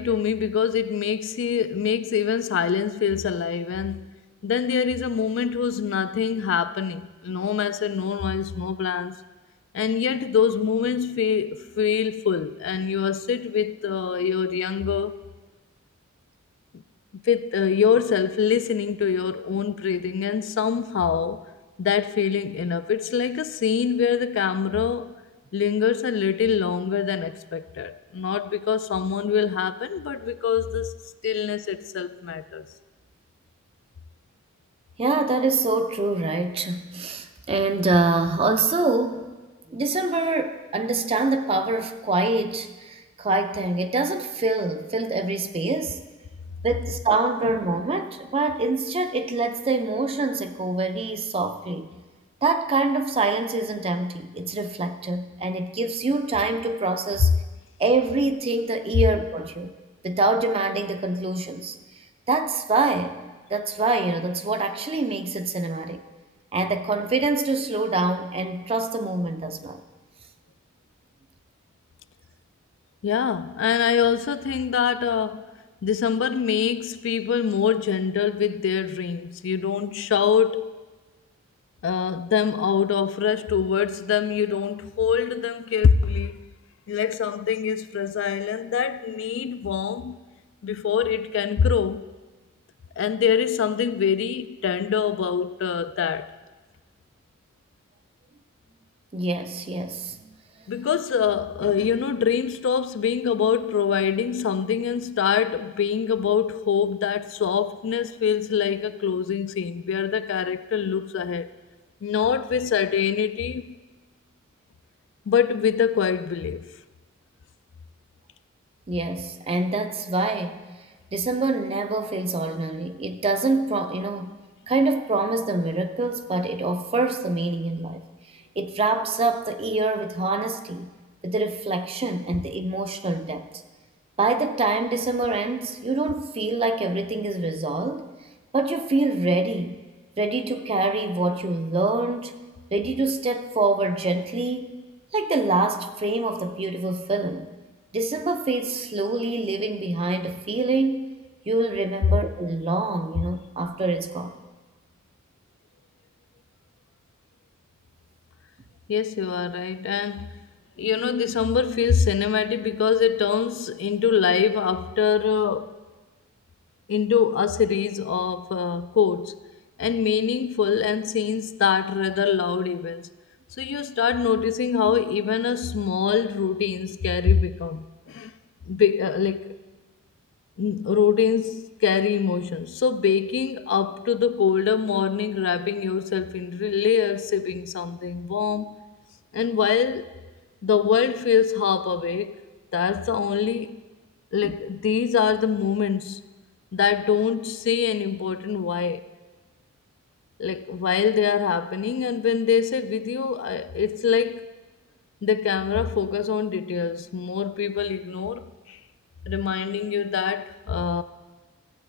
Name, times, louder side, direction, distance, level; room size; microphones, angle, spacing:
voice 1, 0.0-4.1 4.4-9.2 9.7-15.1 17.1-21.4 21.8-25.1 25.5-30.9 31.2-32.7 47.5-47.6 73.0-75.5 75.8-80.7 81.8-86.4 86.9-90.2 90.6-92.1 93.0-96.3 100.7-111.5 112.0-113.7 115.3-116.8 158.9-160.3 160.8-165.7 166.9-169.4 169.8-173.1 173.6-178.3 178.7-179.5 180.6-188.8 189.3-190.1 190.6-192.3 192.7-193.8 194.3-196.2 196.7-199.0 200.4-204.5 205.2-208.8 209.3-211.0, left 7 dB, 65° left, 0.3 m, -24 dB
voice 2, 35.0-39.3 39.7-46.0 46.6-51.9 52.4-57.3 57.8-59.7 60.0-61.8 62.3-63.2 63.5-66.0 66.5-69.8 99.1-100.2 118.9-120.6 121.1-124.4 124.7-128.0 128.6-130.9 131.2-133.4 134.2-138.0 138.5-139.8 140.2-142.4 142.7-144.8 145.1-147.5 147.9-151.0 151.5-154.3 194.4-194.5, right 2 dB, 30° right, 0.5 m, -25 dB
15.0 x 7.8 x 3.3 m
head